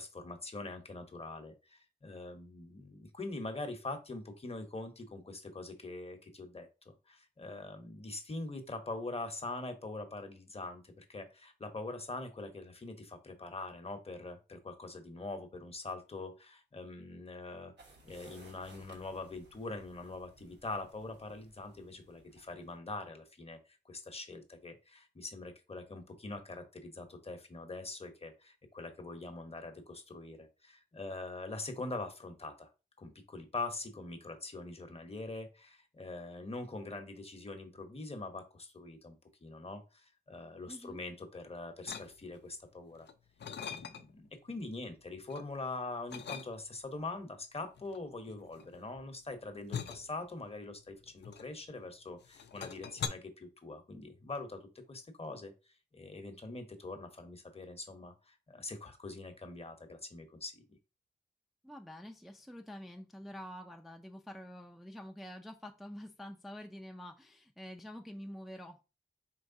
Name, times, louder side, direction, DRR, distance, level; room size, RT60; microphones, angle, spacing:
voice 1, 0.0-17.7 18.0-23.6 23.9-32.7 33.0-43.1 43.6-55.5 55.9-60.6, left 2 dB, 35° left, 6 dB, 0.8 m, -43 dB
sound 1, 17.8-22.8, right 2 dB, 80° right, 1.1 m, -60 dB
voice 2, 40.7-41.0 61.6-68.8, equal, ahead, 3 dB, 0.4 m, -47 dB
sound 2, 41.9-42.5 43.0-44.3 44.7-45.5 46.1-46.9 47.7-51.9 52.2-53.1, left 7 dB, 80° left, 0.4 m, -43 dB
4.6 x 3.1 x 2.6 m, 0.30 s
wide cardioid pair, 80°, 17 cm